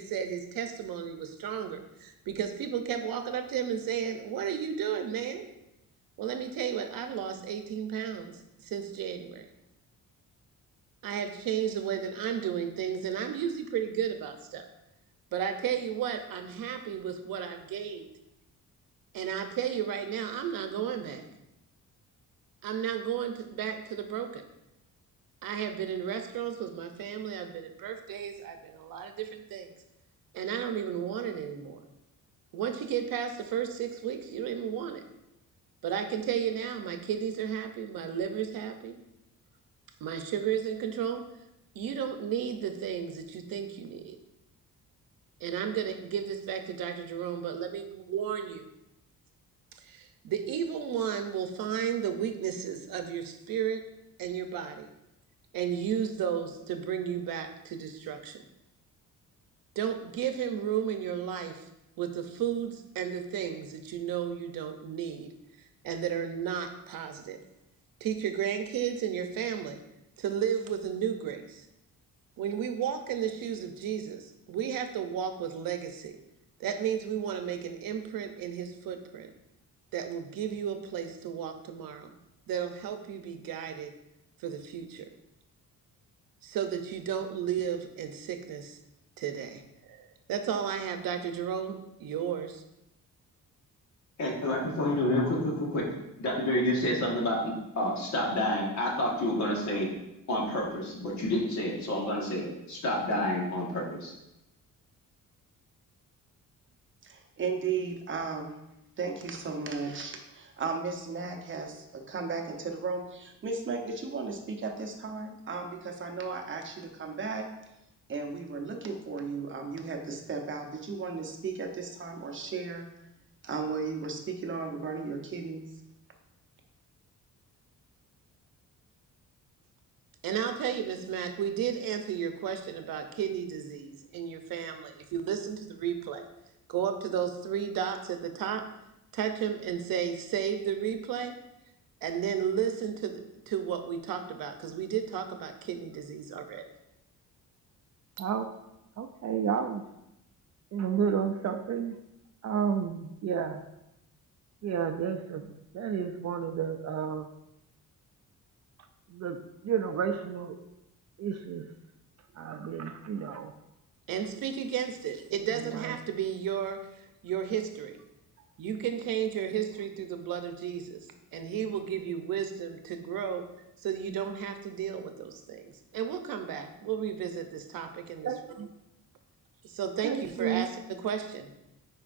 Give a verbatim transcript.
said his testimony was stronger because people kept walking up to him and saying, what are you doing, man? Well, let me tell you what, I've lost eighteen pounds since January. I have changed the way that I'm doing things, and I'm usually pretty good about stuff. But I tell you what, I'm happy with what I've gained. And I'll tell you right now, I'm not going back. I'm not going to, back to the broken. I have been in restaurants with my family. I've been at birthdays. I've been in a lot of different things. And I don't even want it anymore. Once you get past the first six weeks, you don't even want it. But I can tell you now, my kidneys are happy. My liver's happy. My sugar is in control. You don't need the things that you think you need. And I'm going to give this back to Doctor Jerome, but let me warn you. The evil one will find the weaknesses of your spirit and your body and use those to bring you back to destruction. Don't give him room in your life with the foods and the things that you know you don't need and that are not positive. Teach your grandkids and your family to live with a new grace. When we walk in the shoes of Jesus, we have to walk with legacy. That means we want to make an imprint in his footprint that will give you a place to walk tomorrow, that will help you be guided for the future so that you don't live in sickness today. That's all I have, Doctor Jerome, yours. And before you do real quick, quick, quick, quick, Doctor Berry just said something about uh, stop dying. I thought you were going to say on purpose, but you didn't say it, so I'm going to say it. Stop dying on purpose. Indeed. Um, thank you so much. Um, Miz Mack has come back into the room. Miz Mack, did you want to speak at this time? Um, because I know I asked you to come back, and we were looking for you. Um, you had to step out. Did you want to speak at this time or share um, what you were speaking on regarding your kidneys? And I'll tell you, Miz Mack, we did answer your question about kidney disease in your family. If you listen to the replay, go up to those three dots at the top, touch them and say, save the replay, and then listen to, the, to what we talked about, because we did talk about kidney disease already. Oh, okay, y'all in the middle of something. Um, yeah, yeah, that's a, that is one of the, uh, the generational issues I've been, you know. And speak against it. It doesn't have to be your, your history. You can change your history through the blood of Jesus, and he will give you wisdom to grow so that you don't have to deal with those things. And we'll come back. We'll revisit this topic in this room. So thank you for asking the question.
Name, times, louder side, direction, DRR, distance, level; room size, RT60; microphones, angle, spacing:
voice 1, 0.0-5.5 6.2-9.5 11.0-14.7 15.3-18.1 19.1-21.3 22.6-24.4 25.4-29.8 30.3-31.8 32.5-35.0 35.8-39.0 40.0-41.3 41.7-44.2 45.4-48.7 49.8-53.9 54.2-54.9 55.5-58.4 59.8-61.6 62.0-65.3 65.8-67.4 68.0-69.8 70.2-71.7 72.4-76.2 76.6-79.3 79.9-82.2 82.5-83.9 84.4-85.1 86.4-88.8 89.2-89.6 89.9-92.6 130.2-136.3 136.7-138.7 139.1-141.4 142.0-146.6 164.1-166.9 167.2-168.0 168.6-173.5 173.8-178.7 179.6-181.5, right 8 dB, 80° right, 7 dB, 0.8 m, -33 dB
voice 2, 94.2-95.8 96.2-99.9 100.3-104.1, left 1 dB, 55° left, -2 dB, 1.7 m, -29 dB
voice 3, 107.0-108.5 109.0-117.5 118.1-122.9 123.4-125.7, right 4 dB, 35° right, 3 dB, 0.8 m, -35 dB
voice 4, 148.2-148.5 149.0-149.8 150.7-152.0 152.4-153.6 154.6-157.3 159.1-160.6 161.2-161.7 162.3-163.5 165.5-166.0 178.2-178.7 180.0-180.7, right 7 dB, 50° right, 7 dB, 0.5 m, -31 dB
9.8 x 4.6 x 2.6 m, 0.87 s
wide cardioid pair, 170°, 34 cm